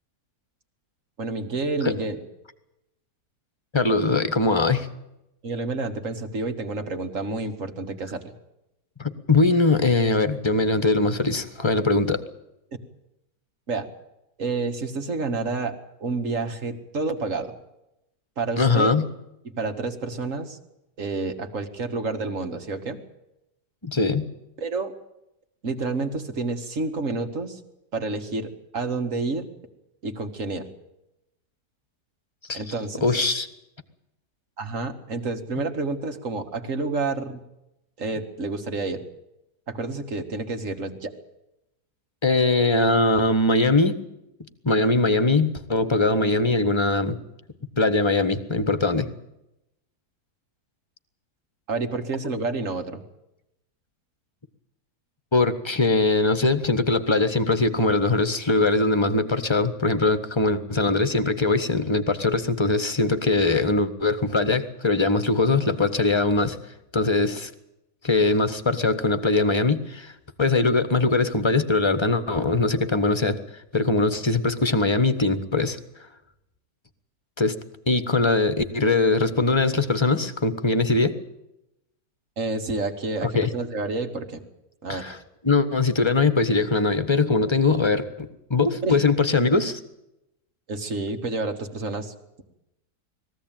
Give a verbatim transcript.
Bueno, Miguel, Miguel, Carlos, ay, ¿cómo va? Ay. Miguel, hoy me levanté pensativo y tengo una pregunta muy importante que hacerle. Bueno, eh, a ver, yo me levanté de lo más feliz. ¿Cuál es la pregunta? Vea, eh, si usted se ganara un viaje todo pagado para Ajá, usted y para tres personas eh, a cualquier lugar del mundo, ¿sí o qué? sí. Pero literalmente usted tiene cinco minutos para elegir a dónde ir y con quién ir. Entonces, Ush. ajá, entonces, primera pregunta es como, ¿a qué lugar eh, le gustaría ir? Acuérdese que tiene que decirlo ya. Eh, a Miami, Miami, Miami, todo pagado Miami, alguna playa de Miami, no importa dónde. A ver, ¿y por qué ese lugar y no otro? Porque, no sé, siento que la playa siempre ha sido como de los mejores lugares donde más me he parchado. Por ejemplo, como en San Andrés, siempre que voy se- me parcho el resto. Entonces siento que un lugar con playa, pero ya más lujoso, la parcharía aún más. Entonces, que más parchado que una playa de Miami. Pues hay lugar- más lugares con playas, pero la verdad no, no, no sé qué tan bueno sea. Pero como uno sí siempre escucha Miami, tin, por eso. Entonces, y con la de- y re- respondo una de las personas, ¿con, con quién iría? Eh, sí, aquí, ¿a quién se las Ok. llevaría y por qué? A ver. No, si tuviera novia, pues iría con la novia. Pero como no tengo, a ver, ¿vos? ¿Puede ser un parche de amigos? Eh, sí, puede llevar a otras personas.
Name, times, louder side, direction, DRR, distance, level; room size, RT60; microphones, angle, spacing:
voice 1, 1.2-2.2 5.4-8.3 13.7-13.9 14.4-17.5 18.4-19.0 19.6-20.6 21.0-23.0 24.6-24.9 25.6-27.6 27.9-29.5 30.0-30.7 32.5-33.2 34.6-37.4 38.0-39.0 39.7-41.1 51.7-53.0 82.4-84.4 84.8-85.0 88.8-89.0 90.7-92.4, right 3 dB, 50° right, 7 dB, 2.2 m, -29 dB
voice 2, 3.7-4.9 9.0-12.2 18.6-19.0 23.8-24.3 32.5-32.6 33.0-33.5 42.2-44.0 44.6-47.2 47.8-49.1 55.3-66.6 66.9-67.5 68.0-70.1 70.4-73.4 73.7-75.8 77.4-77.6 77.9-81.2 83.2-83.5 84.9-85.2 85.4-89.8, left 3 dB, 15° left, 11 dB, 1.3 m, -21 dB
21.5 x 15.5 x 9.0 m, 0.87 s
omnidirectional pair, 1.8 m